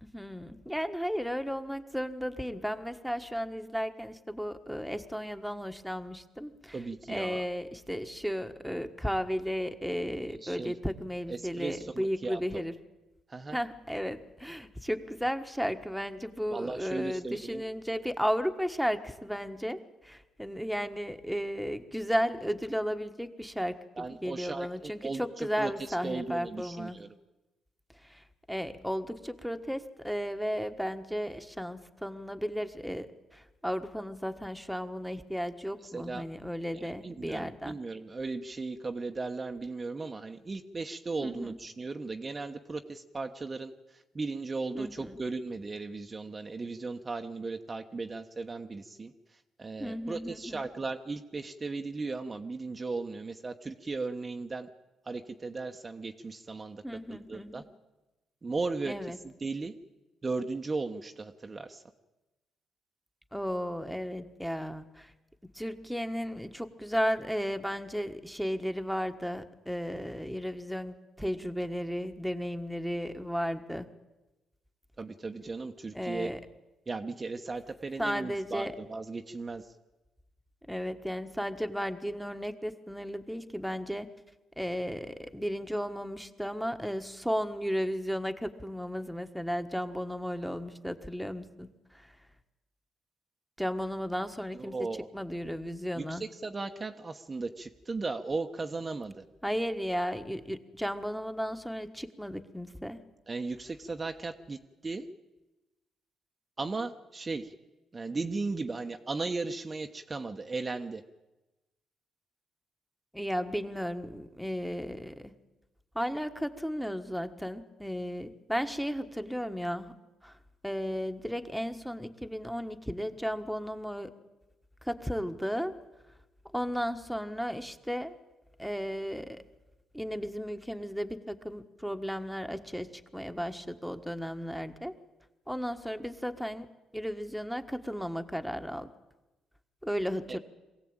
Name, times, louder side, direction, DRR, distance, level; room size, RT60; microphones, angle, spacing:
voice 1, 0.0-6.8 7.1-12.7 13.5-27.0 28.0-37.8 41.2-41.6 44.7-45.2 49.8-50.7 56.8-57.7 58.8-59.2 63.3-65.1 65.4-73.9 75.9-76.4 78.0-78.7 80.7-84.1 84.6-92.1 93.6-94.7 95.1-96.2 99.4-103.0 113.1-115.3 115.9-119.9 120.2-120.4 120.6-124.1 124.8-125.8 126.5-128.2 128.6-129.4 129.9-134.9 135.5-136.7 136.9-138.9 139.8-140.4, equal, ahead, 7 dB, 1.5 m, -34 dB
voice 2, 6.7-7.4 10.4-10.7 11.3-12.6 13.3-13.6 16.5-17.6 24.0-27.1 35.8-36.2 36.7-54.7 55.0-56.8 57.1-57.6 58.4-59.1 59.4-59.7 60.2-61.8 75.0-76.3 76.9-79.7 94.5-95.1 95.9-99.2 103.3-105.1 106.6-107.5 107.9-111.0 140.3-140.4, right 3 dB, 30° right, 5 dB, 1.0 m, -36 dB
23.0 x 16.0 x 8.9 m, 1.1 s
cardioid pair, 90°, 0 cm